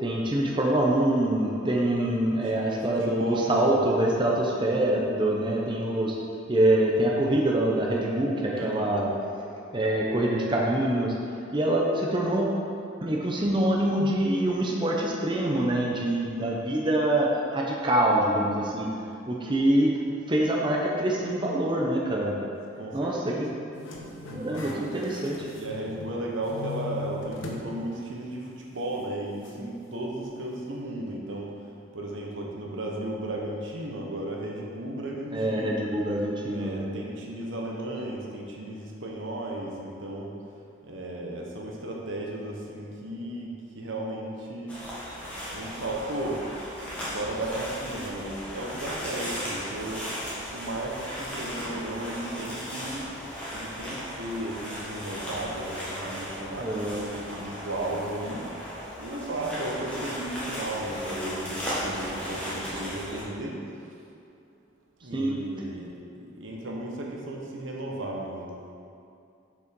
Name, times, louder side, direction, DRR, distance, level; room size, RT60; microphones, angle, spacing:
voice 1, 0.0-6.1 6.5-9.1 9.7-12.5 13.0-18.9 19.3-22.3 22.9-23.5 24.3-25.5 35.3-36.9 56.5-57.1 65.1-65.4, right 1 dB, 25° right, -2 dB, 0.7 m, -25 dB
voice 2, 2.4-3.8 8.5-9.1 22.7-23.5 24.3-24.9 25.5-31.6 31.9-35.9 36.5-40.3 40.8-44.7 45.5-46.5 47.1-53.1 53.5-58.6 59.0-63.6 65.0-65.9 66.1-68.5, right 1 dB, 75° right, -2 dB, 1.2 m, -35 dB
sound 1, 23.7-26.2 26.5-27.7 28.1-28.2 29.4-29.5, left 4 dB, 85° left, 1.0 m, -39 dB
sound 2, 44.7-63.2, equal, 5° left, 1.6 m, -36 dB
6.7 x 5.3 x 5.2 m, 2.6 s
head